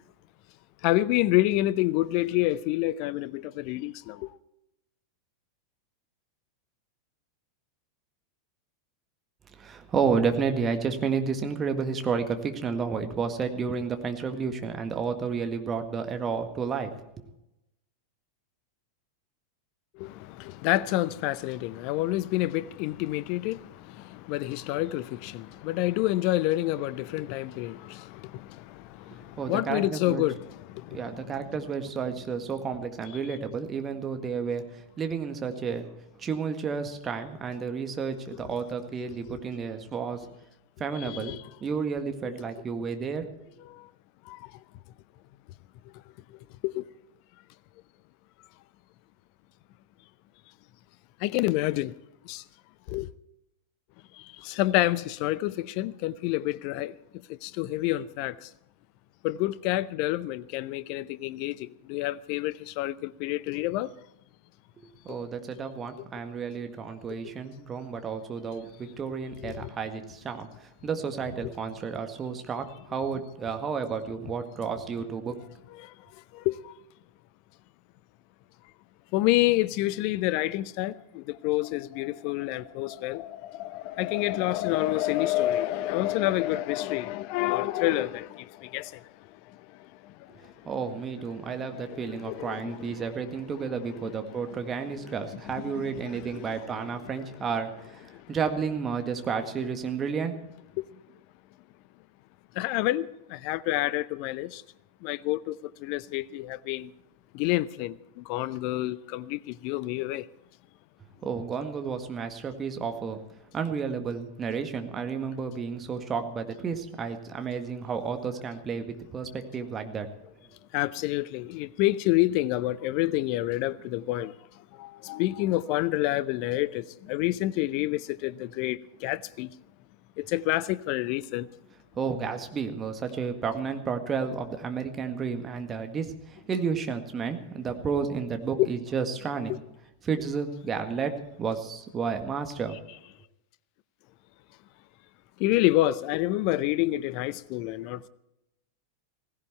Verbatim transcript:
Have you been reading anything good lately? I feel like I'm in a bit of a reading slump. Oh, definitely. I just finished this incredible historical fiction novel. It was set during the French Revolution, and the author really brought the era to life. That sounds fascinating. I've always been a bit intimidated by the historical fiction, but I do enjoy learning about different time periods. Oh, the What made it characters so were, good? yeah, the characters were such uh, so complex and relatable, even though they were living in such a tumultuous time. And the research the author clearly put in there was phenomenal. You really felt like you were there. I can imagine. S- Sometimes historical fiction can feel a bit dry if it's too heavy on facts, but good character development can make anything engaging. Do you have a favorite historical period to read about? Oh, that's a tough one. I am really drawn to Asian Rome, but also the Victorian era has its charm. The societal contrasts are so stark. How, would- uh, how about you? What draws you to book? For me, it's usually the writing style. If the prose is beautiful and flows well, I can get lost in almost any story. I also love a good mystery or thriller that keeps me guessing. Oh, me too. I love that feeling of trying to piece everything together before the protagonist does. Have you read anything by Tana French or Jabbling Murder Squad series in Brilliant? I haven't. I have to add her to my list. My go-to for thrillers lately have been Gillian Flynn. Gone Girl completely blew me away. Oh, Gone Girl was a masterpiece of a unreliable narration. I remember being so shocked by the twist. I- It's amazing how authors can play with perspective like that. Absolutely. It makes you rethink about everything you have read up to the point. Speaking of unreliable narrators, I recently revisited The Great Gatsby. It's a classic for a reason. Oh, Gatsby was such a poignant portrayal of the American dream and the disillusionment. The prose in that book is just stunning. Fitzgerald was a master. He really was. I remember reading it in high school and not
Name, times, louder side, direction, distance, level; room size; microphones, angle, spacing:
voice 1, 0.8-4.3 20.0-31.4 39.3-39.4 41.0-41.4 43.6-43.9 44.3-44.5 46.6-46.8 51.2-51.9 52.2-52.4 52.9-53.1 54.2-56.9 57.3-58.5 59.2-63.9 65.1-65.2 69.4-69.7 71.4-71.5 75.7-75.9 76.3-76.7 79.1-89.0 90.0-90.1 91.4-93.6 93.9-94.6 95.0-97.1 98.1-98.2 100.8-100.9 102.6-104.6 105.0-106.9 107.3-110.2 120.7-124.3 124.8-129.5 130.2-131.5 139.5-139.6 145.4-148.1, left 16 dB, 45° left, 0.6 m, -28 dB
voice 2, 9.6-16.9 29.4-30.2 30.9-34.6 35.0-40.2 40.8-41.3 41.6-43.3 65.1-70.5 70.8-75.3 90.7-100.4 111.2-113.2 113.5-120.1 132.0-139.6 140.0-141.1 141.4-142.8, right 6 dB, 20° right, 1.8 m, -31 dB
17.0 x 16.0 x 4.5 m
figure-of-eight pair, 90°, 0 cm